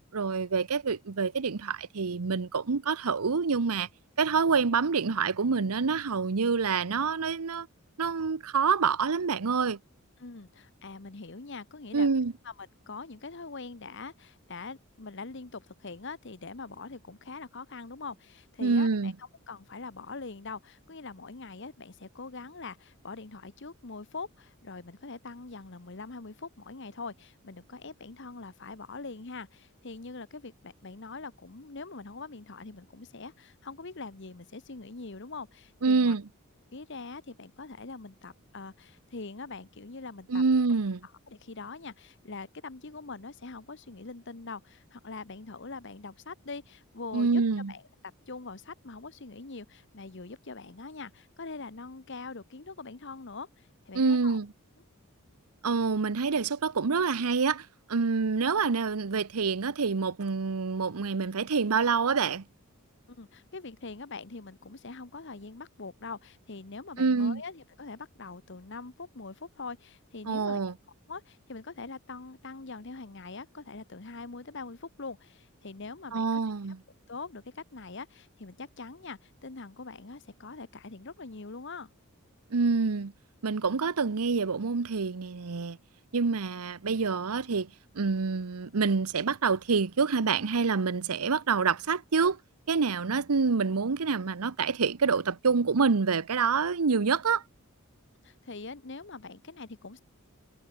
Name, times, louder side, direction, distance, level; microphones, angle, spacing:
voice 1, 0.1-3.9 4.2-7.7 8.0-9.8 11.9-12.3 18.6-19.1 35.8-36.2 40.3-41.0 47.1-47.7 53.9-54.5 55.6-62.4 67.0-67.4 70.3-70.7 76.1-76.8 82.5-83.1 83.4-85.8 86.1-92.4 92.7-97.4, right 5 dB, 85° right, 0.8 m, -27 dB
voice 2, 10.2-12.1 12.4-19.1 19.5-36.1 36.7-40.4 41.3-47.4 47.7-47.8 48.3-54.4 63.1-70.6 71.1-76.3 77.1-81.9 98.2-100.0, left 3 dB, 55° left, 1.1 m, -43 dB
head